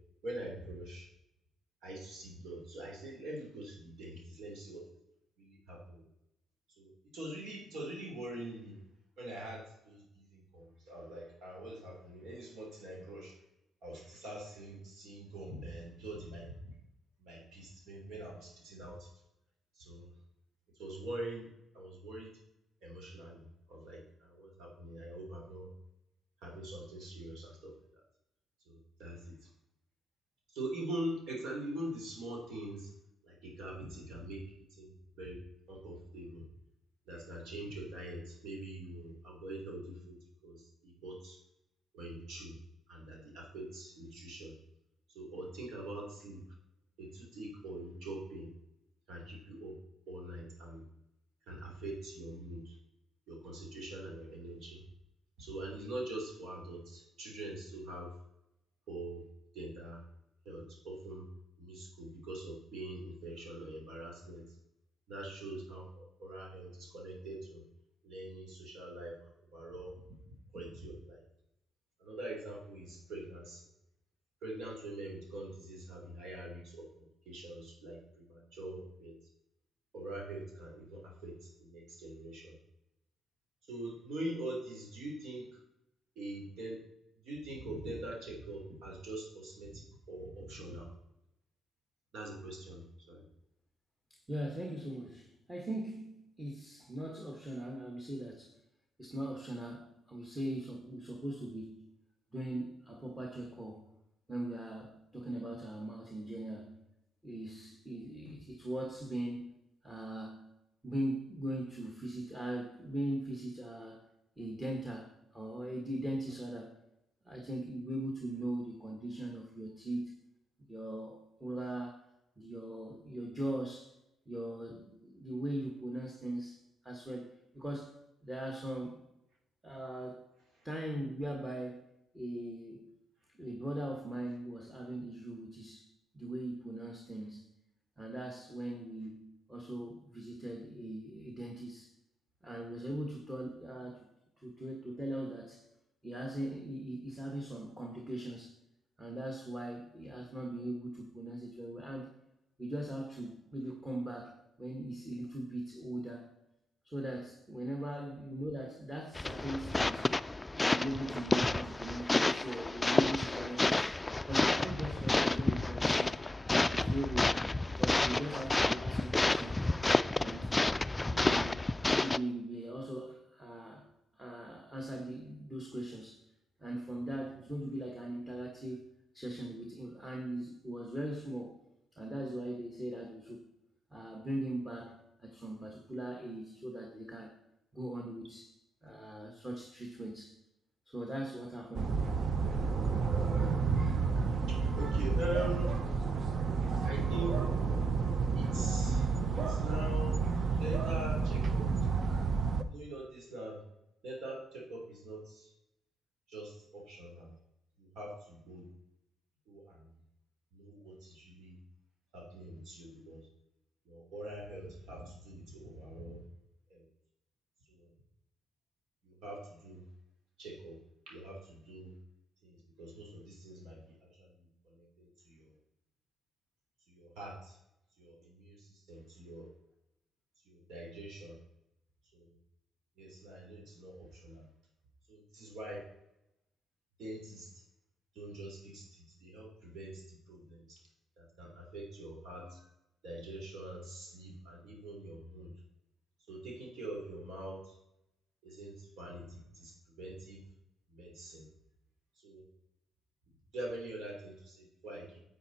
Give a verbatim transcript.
When I brush, I used to see blood. So I said, let me go to the dentist. Let me see what really happened. So it was really it was really worrying me when I had those dizzy gums. I was like, ah, what is happening? Any small thing I brush, I was start seeing seeing gum and blood in my my piece when, when I'm spitting out. So it was worrying. I was worried emotionally. I was like, ah, what's happening? I hope I'm not having something serious and stuff like that. So that's it. So even exactly even the small things like a cavity can make eating very uncomfortable. That can change your diet. Maybe you avoid healthy foods because e hurt when you chew and that it affects nutrition. So or think about sleep. A toothache or a jaw pain can keep you up all night and can affect your mood, your concentration and your energy. So and it's not just for adults, children still have poor dental health, often miss school because of pain, infection or embarrassment. That shows how oral health is connected to learning, social life and overall quality of life. Another example is pregnancy. Pregnant women with gum disease have a higher risk of complications like premature birth. Oral health can even affect the next generation. So knowing all this, do you think a dent do you think of dental checkup as just cosmetic or optional? That's the question. Sorry. Yeah, thank you so much. I think it's not optional. I will say that it's not optional. I will say it's sup- we're supposed to be doing a proper checkup when we are talking about our mouth in general. Is it, it, it's what's been uh been going to visit uh being visit uh, a dental or a the dentist rather. I think you'll be able to know the condition of your teeth, your oral, your your jaws, your the way you pronounce things as well. Because there are some uh, time whereby a a brother of mine was having issue which is the way he pronounced things, and that's when we also visited a, a dentist and was able to tell uh, to, to, to tell us that he has a, he, he- he's having some complications, and that's why he has not been able to pronounce it very well. And we just have to maybe come back when he's a little bit older, so that whenever you know that that certain stage you'll be able to know how to pronounce it, so you'll be able to correct it. Because it's not just for us when we correct it, it's no way. Because we just have to be asking questions that we maybe we also uh, uh, answer the, those questions. And from that, it's going to be like an interactive session with him. And he's- it was very small. And that's why they say that we should uh, bring him back at some particular age so that they can go on with uh, such treatments. So that's what happened. Okay. Um, I think it's it's now dental checkup. Knowing all this now, dental checkup is not just optional. You have to go go and know what is really happening with you because your oral health have to do with your overall health. So you have to do checkup, you have to do things because most of these things might be actually connected to your to your heart, to your immune system, to your to your digestion. So yes, now I know it's not optional. So this is why dentists don't just fix teeth, they help prevent the problems that can affect your heart, digestion, sleep, and even your mood. So taking care of your mouth isn't vanity, it is preventive medicine. So do you have any other thing to say before I keep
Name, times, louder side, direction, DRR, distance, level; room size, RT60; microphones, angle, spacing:
voice 1, 0.2-1.1 1.8-4.8 5.4-6.1 6.8-8.8 9.2-13.4 13.8-16.5 17.2-19.1 19.8-20.1 20.8-21.5 21.7-22.3 22.8-25.7 26.4-27.7 28.7-29.5 30.5-32.9 33.2-34.4 34.7-35.4 35.7-36.4 37.1-40.2 40.4-41.4 41.9-42.6 42.9-44.5 45.1-46.4 47.0-48.5 49.1-49.7 50.1-50.8 51.5-52.8 53.3-54.8 55.4-58.1 58.9-59.2 59.5-60.0 60.5-61.2 61.6-64.4 65.1-67.6 68.0-69.9 70.2-71.2 72.0-73.7 74.4-79.1 79.9-82.6 83.7-85.6 86.2-86.8 87.2-90.9 92.1-92.8 93.1-93.2 130.6-130.7 193.5-195.8 196.8-197.5 198.3-199.1 199.3-200.2 200.6-202.2 202.7-203.6 204.0-205.5 206.3-207.3 207.8-208.7 209.5-209.9 210.5-211.6 212.1-213.2 213.9-216.2 216.7-216.9 217.7-217.9 219.0-219.8 220.4-220.8 221.1-221.9 222.4-225.5 226.9-227.6 228.0-229.5 230.5-231.4 232.1-232.3 233.0-234.5 235.1-235.8 237.0-237.6 238.2-240.8 241.2-242.7 243.0-245.5 246.3-247.8 248.4-250.4 250.9-251.5 252.2-252.4 253.5-255.2, right 1 dB, 75° right, 0 dB, 3.5 m, -44 dB
voice 2, 94.1-98.6 99.0-101.9 102.3-103.8 104.3-106.8 107.2-109.5 109.8-110.5 110.8-114.0 114.4-116.7 117.2-120.2 120.7-122.0 122.4-123.9 124.2-128.0 128.2-129.0 129.6-130.2 130.6-131.8 132.1-132.9 133.3-135.9 136.1-137.4 138.0-141.9 142.4-144.0 144.4-145.6 146.0-148.5 149.0-152.1 152.6-156.3 156.8-160.1 160.5-163.9 164.2-166.2 166.7-167.5 167.7-169.7 170.1-170.6 171.1-171.7 172.0-173.9 174.2-176.2 176.6-178.9 179.1-181.5 181.9-183.5 183.9-187.3 187.7-188.5 188.8-190.4 190.9-192.1, right 1 dB, 15° right, 1 dB, 1.7 m, -40 dB
sound 1, 159.1-172.2, left 2 dB, 15° left, 0.3 m, -30 dB
sound 2, 191.8-202.6, right 5 dB, 45° right, 0.7 m, -30 dB
10.5 x 7.9 x 4.2 m, 0.85 s
cardioid pair, 90°, 0 cm